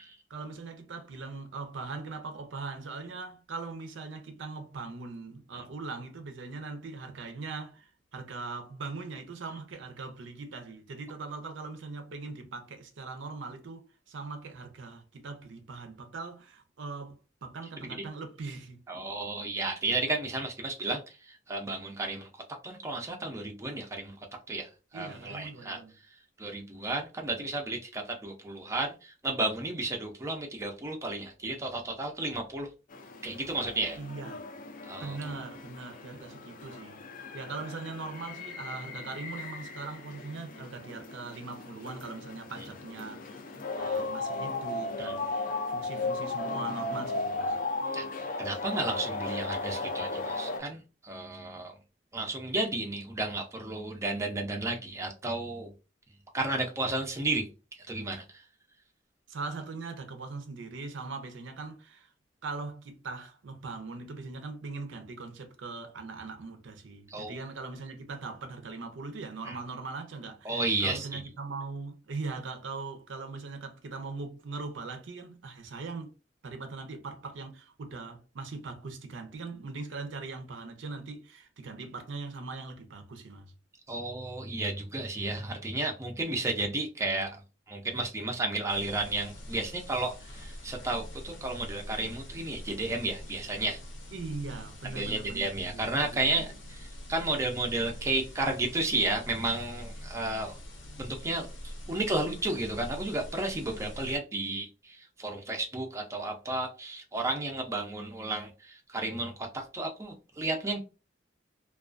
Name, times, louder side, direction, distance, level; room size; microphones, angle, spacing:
voice 1, 0.3-18.8 24.9-25.9 34.0-34.4 35.0-37.0 37.3-43.4 43.8-47.6 59.3-62.1 62.4-76.1 76.4-83.5 94.1-95.8 96.1-96.5, right 3 dB, 80° right, 0.6 m, -40 dB
voice 2, 18.9-22.3 22.6-25.8 26.4-32.7 33.2-34.0 34.8-35.3 45.0-45.1 47.9-51.7 52.1-55.7 56.3-58.4 67.1-67.4 69.5-69.6 70.4-71.2 83.9-87.4 87.7-93.8 94.8-100.6 101.0-110.8, right 2 dB, 15° right, 0.4 m, -33 dB
sound 1, 32.9-50.6, left 3 dB, 45° left, 0.4 m, -36 dB
sound 2, 88.7-104.2, equal, 80° left, 0.8 m, -45 dB
2.3 x 2.2 x 2.4 m
head